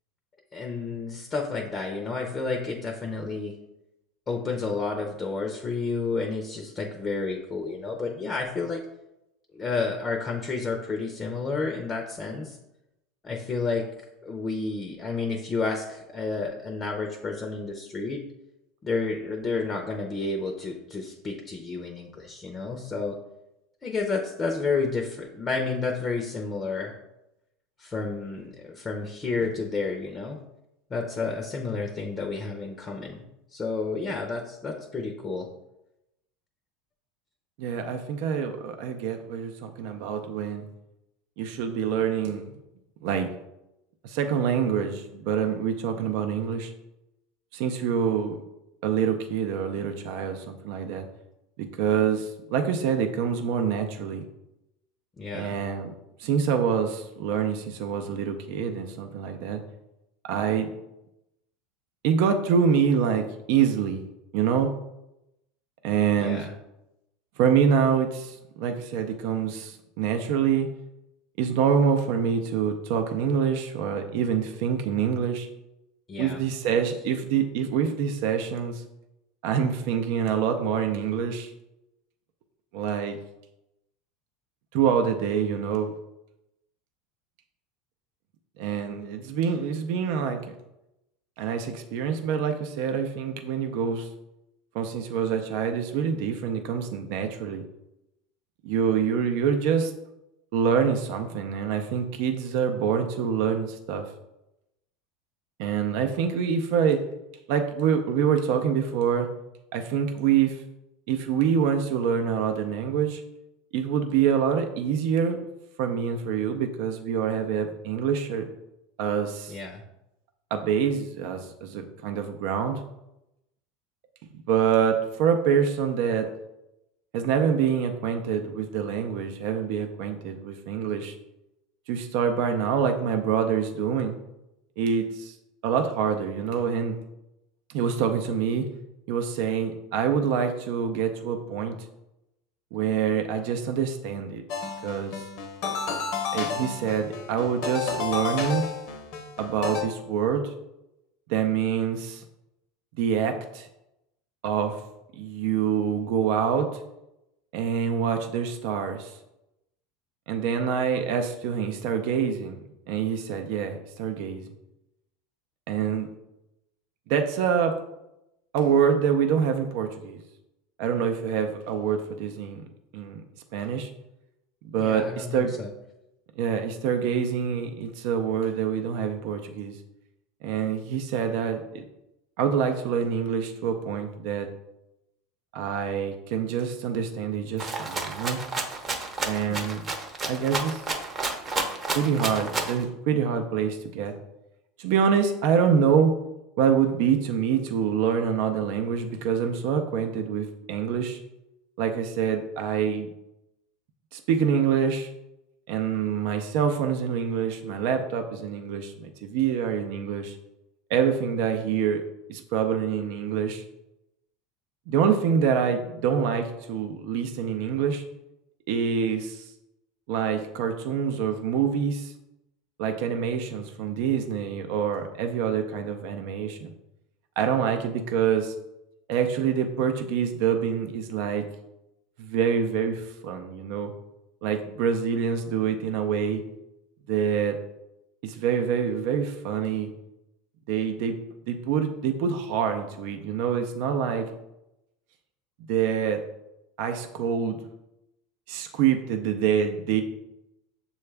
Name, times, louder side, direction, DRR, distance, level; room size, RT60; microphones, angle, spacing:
voice 1, 0.5-3.5 4.3-8.8 9.6-12.6 13.2-13.9 14.2-18.2 18.8-23.2 23.8-26.9 27.8-30.4 30.9-33.2 33.5-35.5 55.2-55.6 66.2-66.5 76.1-76.4 76.7-76.8 119.5-119.8 174.8-175.7 189.5-189.7, left 4 dB, 25° left, 2 dB, 0.6 m, -31 dB
voice 2, 37.6-40.6 41.4-42.5 43.0-43.3 44.0-46.7 47.5-48.4 48.8-51.1 51.6-54.3 55.3-55.9 56.2-59.6 60.2-60.7 62.0-64.1 64.3-64.7 65.8-66.5 67.4-70.7 71.4-75.5 76.2-78.8 79.4-81.5 82.7-83.2 84.7-85.9 88.6-90.4 91.4-94.1 94.7-97.6 98.6-99.9 100.5-104.1 105.6-107.1 107.5-109.3 109.7-110.6 111.1-113.2 113.7-115.4 115.8-118.4 119.0-119.6 120.5-122.8 124.5-126.3 127.1-131.1 131.9-134.1 134.8-135.3 135.6-137.0 137.7-138.7 139.1-141.8 142.7-144.4 144.8-145.2 146.3-148.7 149.4-150.5 151.3-152.2 153.0-153.7 154.4-154.8 155.2-156.8 157.5-159.2 160.3-162.6 162.9-164.5 165.7-166.1 167.1-167.8 168.5-170.2 170.8-172.6 172.9-173.2 173.5-173.9 174.7-175.6 176.4-179.8 180.4-181.8 182.4-184.5 185.5-188.4 189.2-189.8 190.3-190.8 191.9-194.1 194.8-196.2 196.6-201.2 201.8-203.1 204.1-205.1 205.7-210.4 210.9-212.0 212.3-213.6 214.9-218.0 218.7-219.4 220.1-222.1 222.8-226.7 227.4-228.5 229.1-231.5 232.2-233.9 234.4-236.4 237.1-237.6 238.2-239.9 240.7-241.2 241.5-244.3 245.7-246.2 246.8-247.6 248.5-250.0, right 7 dB, 70° right, 5 dB, 0.5 m, -26 dB
sound 1, 144.5-149.8, left 6 dB, 60° left, 0.8 m, -31 dB
Rattle (instrument), 187.6-192.8, right 3 dB, 25° right, 0.7 m, -31 dB
6.7 x 2.3 x 3.3 m, 0.89 s
supercardioid pair, 120°, 0 cm